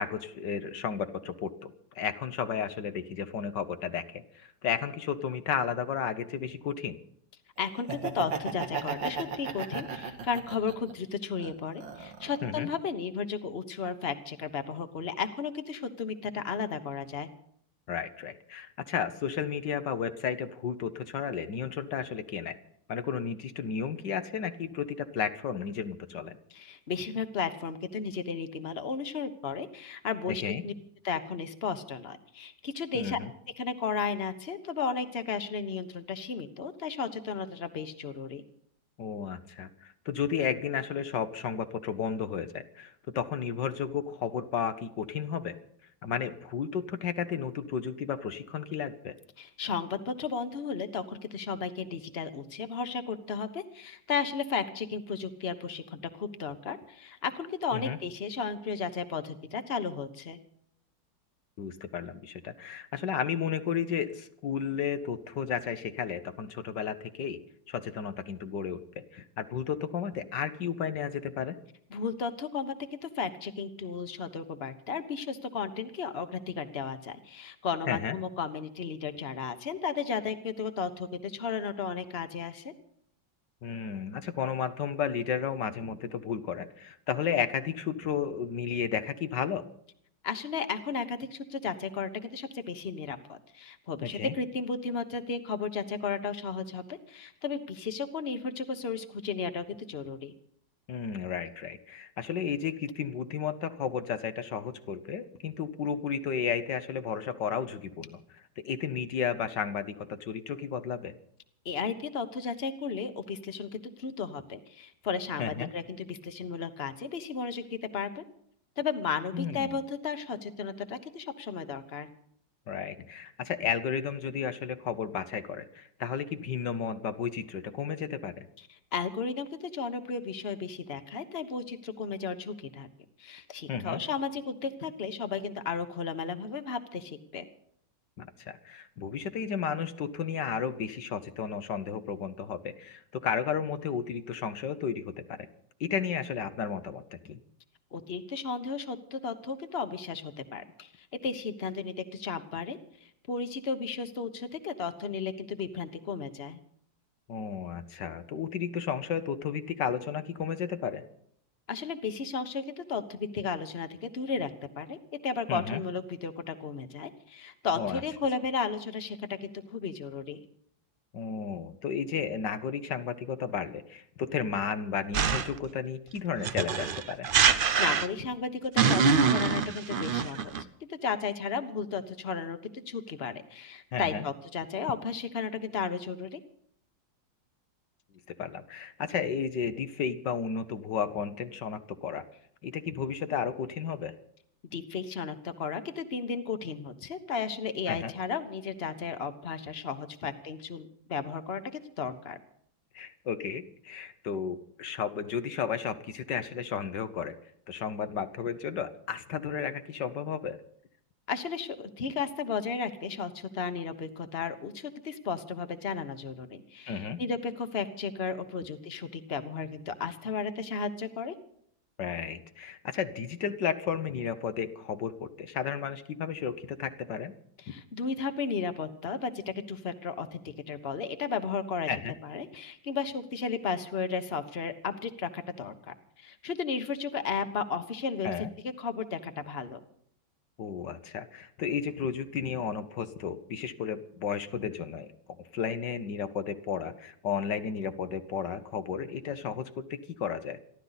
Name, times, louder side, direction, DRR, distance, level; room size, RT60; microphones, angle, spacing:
voice 1, 0.0-7.0 12.4-12.7 17.9-22.6 22.9-26.4 30.4-30.6 32.9-33.3 39.0-45.6 46.0-49.2 57.7-58.0 61.6-67.4 67.7-71.6 77.9-78.2 83.6-89.6 94.0-94.3 100.9-108.2 108.6-111.2 115.4-115.7 119.3-119.7 122.7-128.5 133.7-134.0 138.2-145.5 145.8-147.4 157.3-161.0 165.5-165.8 167.8-168.0 171.1-177.3 183.9-184.3 188.3-192.2 192.6-194.1 197.9-198.1 202.9-207.4 207.7-210.6 216.9-217.2 222.0-227.3 231.9-232.1 238.2-238.5 240.6-245.1 245.5-250.6, left 7 dB, 70° left, 12 dB, 1.7 m, -33 dB
voice 2, 7.6-17.3 26.5-30.7 31.0-33.2 33.6-38.4 49.4-60.4 71.9-82.7 90.2-100.3 111.6-118.2 118.8-122.1 128.9-132.9 133.2-137.5 147.9-156.6 161.7-164.5 164.8-165.0 165.2-170.4 177.6-180.5 180.9-186.4 194.7-202.4 211.3-221.3 227.6-231.9 232.2-239.8, left 6 dB, 40° left, 10 dB, 1.2 m, -34 dB
Laughter, 7.8-10.9 11.4-12.5, right 6 dB, 90° right, 2.4 m, -35 dB
sound 1, 175.1-175.6 176.4-178.3 178.8-180.6, right 6 dB, 75° right, 0.5 m, -24 dB
28.0 x 12.0 x 4.1 m, 0.67 s
omnidirectional pair, 2.0 m